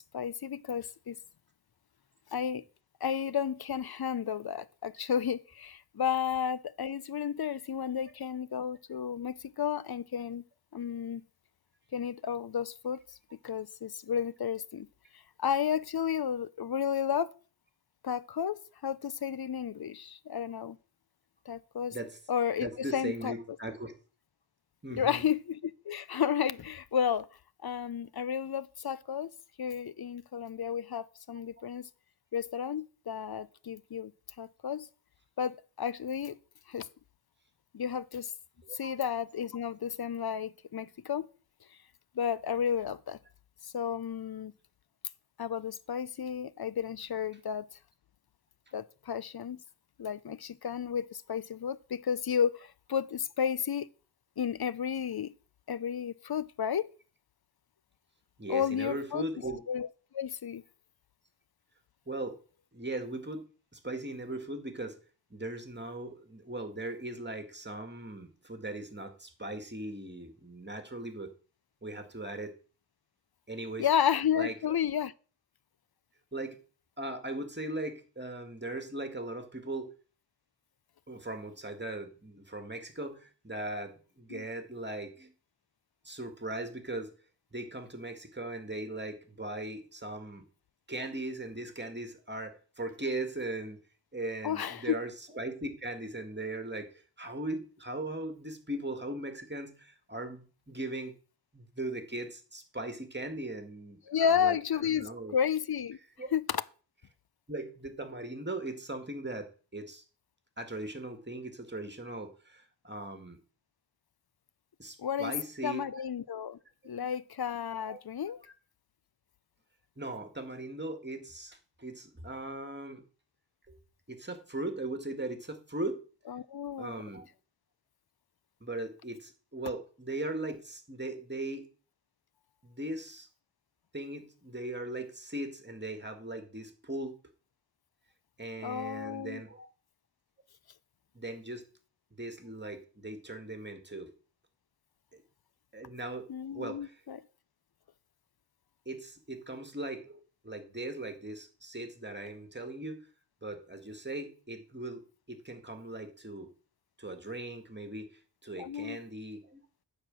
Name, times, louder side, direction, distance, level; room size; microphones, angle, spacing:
voice 1, 0.1-1.2 2.3-2.6 3.0-10.4 10.7-11.2 11.9-13.0 13.4-14.9 15.4-17.3 18.0-20.8 21.5-22.0 22.3-23.3 24.9-27.3 27.6-29.3 29.6-31.9 32.3-34.1 34.4-34.9 35.4-36.4 36.7-36.9 37.7-38.3 38.7-41.3 42.2-43.2 43.6-44.5 45.4-47.7 48.7-49.6 50.0-53.9 54.4-55.3 55.7-56.9 58.5-59.2 59.7-59.9 60.1-60.6 73.8-75.1 84.3-84.5 94.4-94.9 104.1-106.0 106.3-106.6 115.0-115.3 115.6-116.6 116.8-118.4 126.3-126.9 138.6-139.4 146.3-147.2 158.6-159.0, left 8 dB, 60° left, 0.6 m, -32 dB
voice 2, 22.6-23.9 24.8-25.2 38.6-38.9 58.4-59.6 62.1-62.4 62.7-63.5 63.7-65.0 65.3-71.3 71.8-72.5 73.5-73.9 74.4-74.5 76.3-76.6 77.0-79.9 81.1-85.3 86.0-87.1 87.5-90.4 90.9-93.8 94.1-101.1 101.5-105.3 106.2-106.3 107.5-110.0 110.6-113.4 114.8-116.0 116.9-117.1 117.8-118.0 118.3-118.4 120.0-123.0 123.7-123.8 124.1-126.0 126.8-127.3 128.6-131.7 132.6-133.3 133.9-137.2 138.4-139.7 141.1-141.6 142.2-144.1 145.1-145.2 145.7-146.3 146.5-147.0 148.9-150.2 150.4-153.1 153.4-155.0 155.3-156.5 157.0-158.1 158.4-159.6, right 2 dB, 25° right, 2.0 m, -39 dB
9.8 x 4.5 x 7.6 m
wide cardioid pair, 55°, 42 cm